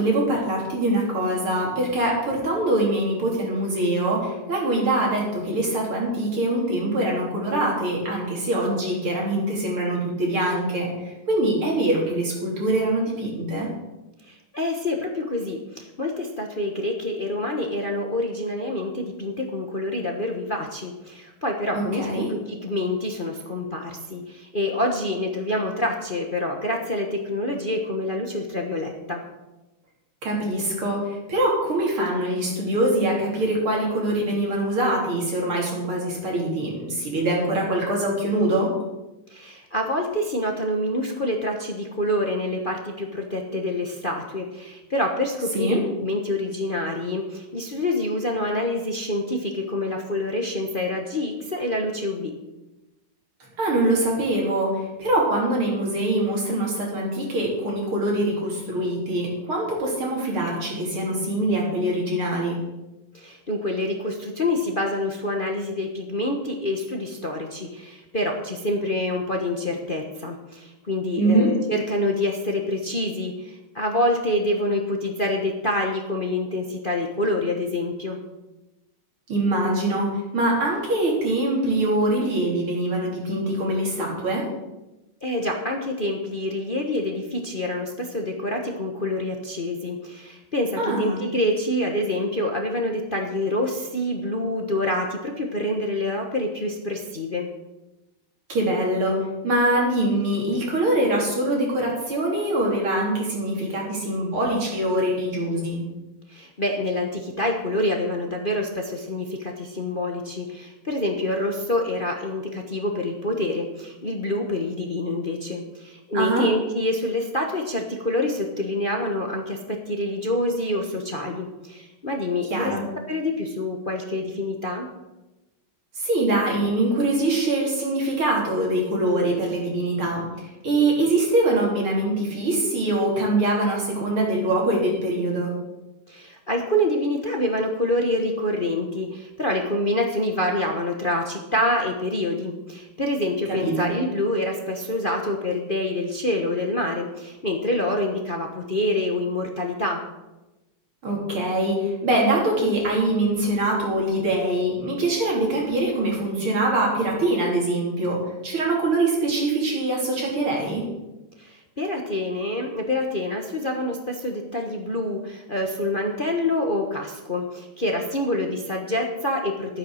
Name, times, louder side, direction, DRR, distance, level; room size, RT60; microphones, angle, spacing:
voice 1, 0.0-13.7 21.7-22.3 30.2-38.7 45.5-45.8 53.6-62.6 71.2-71.5 79.3-84.5 90.8-91.2 98.5-105.8 116.1-116.5 122.5-122.8 126.0-135.5 143.5-143.9 151.0-160.8, right 1 dB, 75° right, -2 dB, 4.3 m, -23 dB
voice 2, 14.3-29.2 39.3-52.3 63.1-78.2 85.2-97.5 106.3-122.8 123.1-124.9 136.1-150.0 161.4-169.8, left 1 dB, 30° left, 2 dB, 1.2 m, -26 dB
13.0 x 9.3 x 6.5 m, 1.0 s
omnidirectional pair, 2.4 m